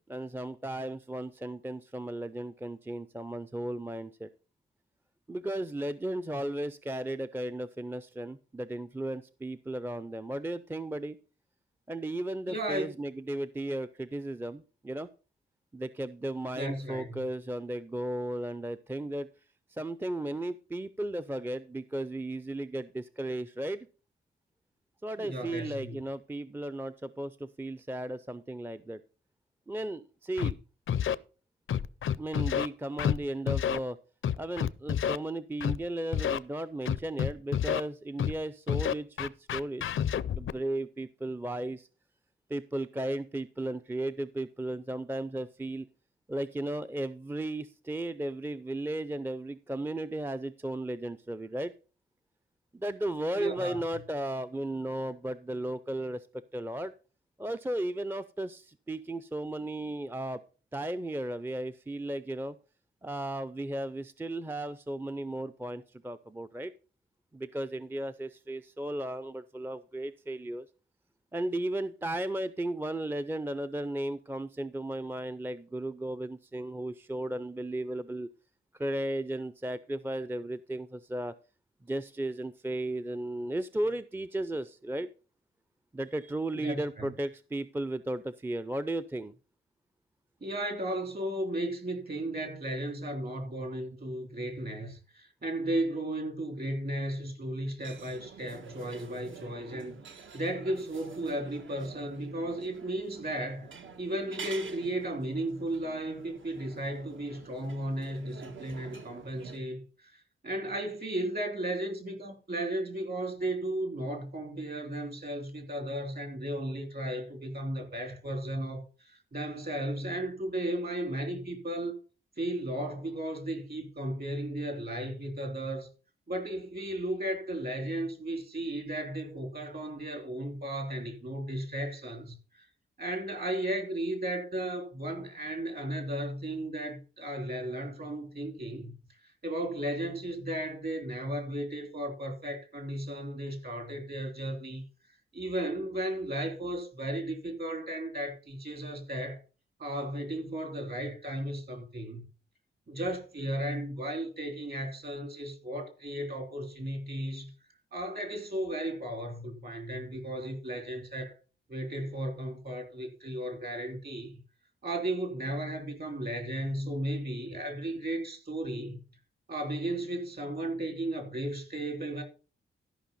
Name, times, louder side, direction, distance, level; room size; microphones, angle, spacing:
voice 1, 0.1-4.3 5.3-11.2 11.9-15.1 15.7-19.3 19.7-23.9 25.0-29.0 29.7-30.6 32.2-34.0 34.4-39.9 40.3-41.9 42.5-45.9 46.3-51.7 52.7-56.3 56.5-56.9 57.4-60.4 60.7-62.6 63.0-66.7 67.3-70.7 71.3-78.3 78.7-81.3 81.8-85.1 85.9-89.3, right 1 dB, 10° right, 0.5 m, -35 dB
voice 2, 12.5-12.9 16.6-17.2 25.2-26.0 53.4-53.8 86.5-87.1 90.4-103.7 104.0-122.0 122.4-125.9 126.3-132.7 133.0-138.9 139.4-144.8 145.3-149.4 149.8-152.3 152.9-157.5 157.9-161.4 161.7-164.4 164.8-169.0 169.5-172.2, right 1 dB, 45° right, 2.9 m, -35 dB
Scratching (performance technique), 30.4-30.5 30.9-31.1 31.7-32.7 33.0-33.2 33.5-33.8 34.2-35.2 35.6-35.8 36.1-36.4 36.9-37.8 38.2-38.3 38.7-40.5, left 9 dB, 70° left, 0.5 m, -28 dB
sound 1, 97.8-109.6, right 5 dB, 70° right, 1.4 m, -48 dB
13.0 x 5.6 x 5.4 m
wide cardioid pair, 110°, 21 cm